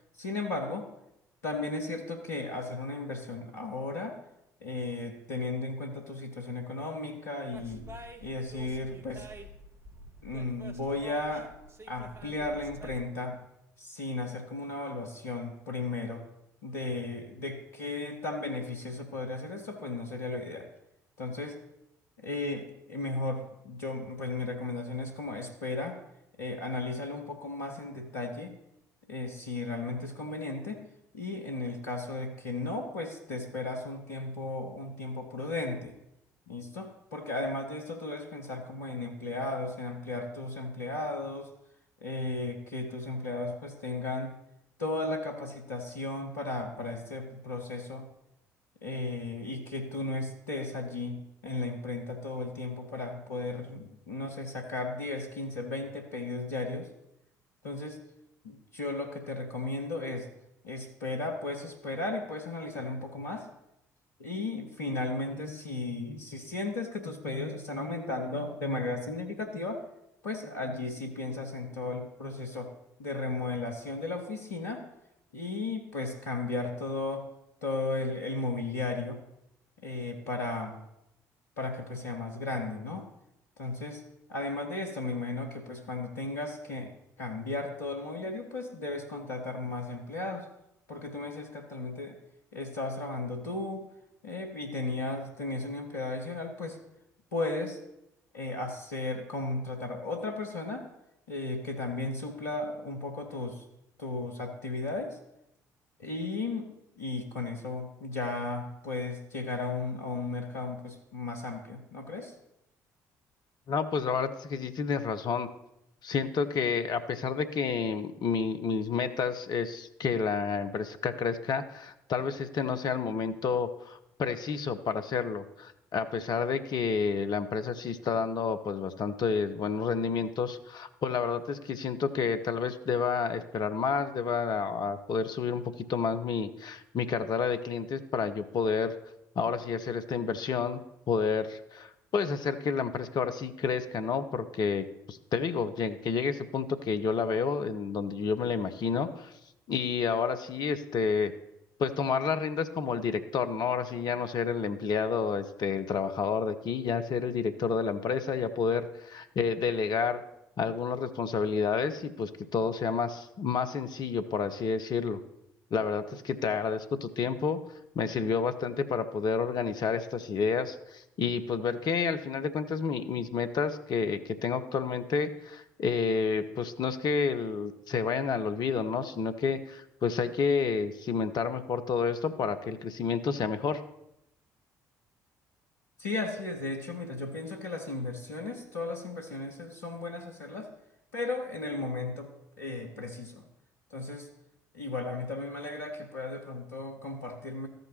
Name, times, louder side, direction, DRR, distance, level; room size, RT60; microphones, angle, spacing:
voice 1, 0.1-0.9 1.4-4.2 4.6-7.9 8.2-9.3 10.2-11.5 11.9-13.4 13.8-16.3 16.6-20.7 21.2-21.6 22.2-26.0 26.4-28.6 29.1-30.9 31.1-35.9 36.5-41.5 42.0-44.4 44.8-48.1 48.8-56.9 57.6-58.0 58.4-60.3 60.6-63.5 64.2-69.8 70.2-72.7 73.0-74.8 75.3-77.3 77.6-79.2 79.8-80.8 81.6-83.1 83.6-84.0 84.3-90.5 90.9-92.2 92.5-93.9 94.2-96.8 97.3-97.8 98.3-100.9 101.3-103.6 104.0-105.2 106.0-106.6 107.0-112.4 186.0-190.7 191.1-192.3 192.6-193.4 193.9-194.3 194.7-197.7, left 3 dB, 80° left, 1 dB, 0.8 m, -35 dB
sound 1, 7.5-13.0, right 1 dB, 30° right, 1.2 m, -47 dB
voice 2, 113.7-115.5 116.0-135.6 135.9-139.0 139.4-140.8 141.1-149.3 149.7-151.3 151.8-160.2 160.6-165.2 165.7-167.6 168.0-183.8, left 6 dB, 50° left, 9 dB, 0.8 m, -30 dB
14.5 x 5.3 x 2.9 m, 0.84 s
figure-of-eight pair, 45°, 9 cm